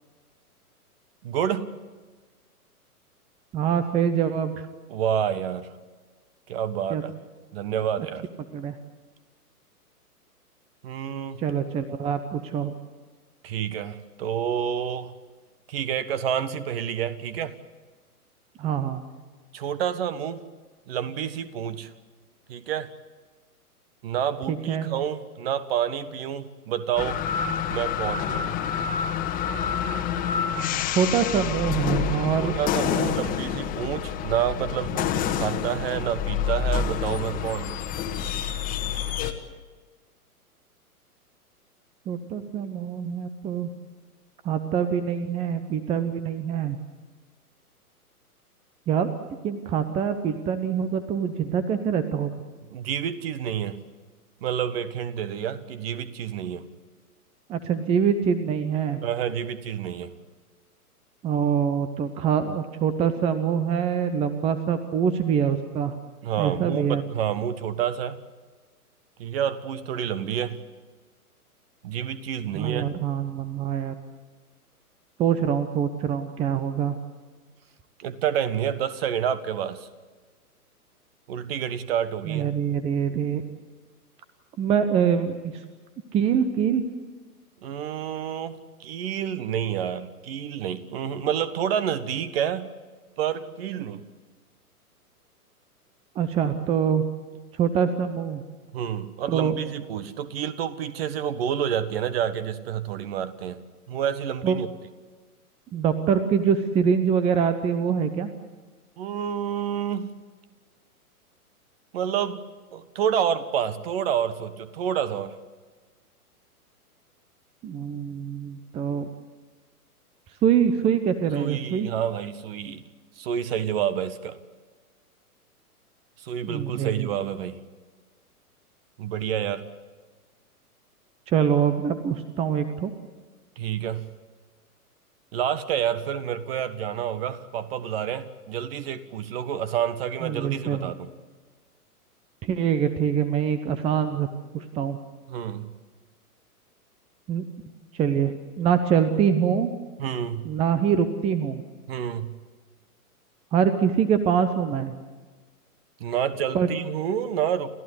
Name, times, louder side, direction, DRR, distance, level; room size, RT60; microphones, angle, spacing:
voice 1, 1.2-1.7 4.9-5.7 6.5-7.1 7.5-8.2 10.8-11.4 13.4-15.1 15.7-17.5 19.5-20.4 20.9-21.9 22.5-22.9 24.0-27.2 27.7-28.4 32.4-37.8 52.7-53.8 54.4-56.6 59.0-60.1 66.2-68.2 69.2-70.6 71.8-72.9 78.0-79.9 81.3-82.5 87.6-92.7 93.2-94.1 98.7-104.7 109.0-110.1 111.9-112.4 112.7-115.4 121.3-122.8 123.2-124.4 126.2-127.6 129.0-129.6 133.6-134.0 135.3-141.1 145.3-145.7 150.0-150.4 151.9-152.3 156.0-157.7, right 9 dB, 40° right, 14 dB, 1.5 m, -28 dB
voice 2, 3.5-4.5 6.9-7.0 8.5-8.8 11.4-12.7 18.6-19.0 24.5-24.9 30.8-32.5 42.1-43.7 44.4-46.8 48.9-49.1 49.4-52.4 57.5-59.0 61.2-66.0 66.4-67.0 72.5-74.0 75.2-77.0 82.3-83.4 84.6-85.6 86.1-86.8 96.2-97.0 97.5-98.4 99.3-99.5 104.4-104.6 105.7-108.3 117.6-119.1 120.4-121.9 126.4-127.1 131.3-132.9 140.2-140.9 142.4-144.3 144.5-145.0 147.3-147.5 147.9-149.7 150.4-151.6 153.5-154.9 156.5-156.7, right 7 dB, 15° right, 11 dB, 0.8 m, -24 dB
sound 1, 27.0-39.3, left 8 dB, 20° left, 1.6 m, -28 dB
29.5 x 14.0 x 9.7 m, 1.4 s
figure-of-eight pair, 115°, 45 cm